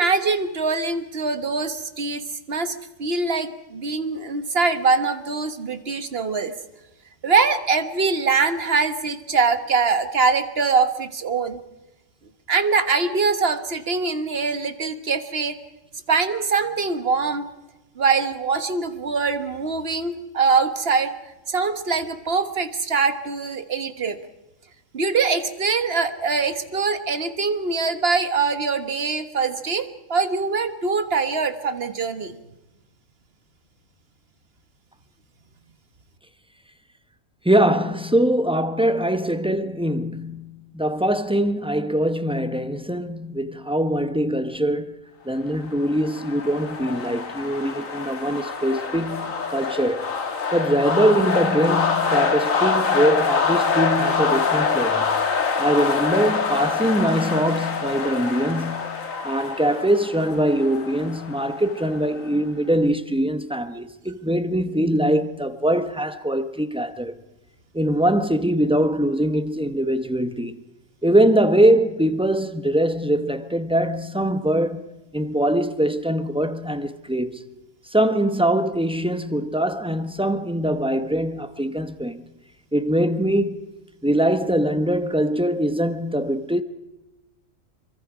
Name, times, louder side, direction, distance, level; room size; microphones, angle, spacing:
voice 1, 0.0-6.5 7.2-11.6 12.5-15.5 16.1-17.4 18.0-21.1 21.5-24.2 24.9-32.3, right 4 dB, 50° right, 1.6 m, -23 dB
voice 2, 37.4-44.9 45.2-50.1 50.5-55.1 55.6-59.0 59.2-67.1 67.7-70.6 71.0-77.4 77.9-82.2 82.7-83.6 84.0-86.6, right 1 dB, 5° right, 0.8 m, -22 dB
sound 1, 45.6-62.3, left 5 dB, 80° left, 2.0 m, -25 dB
27.0 x 24.0 x 5.0 m
omnidirectional pair, 1.4 m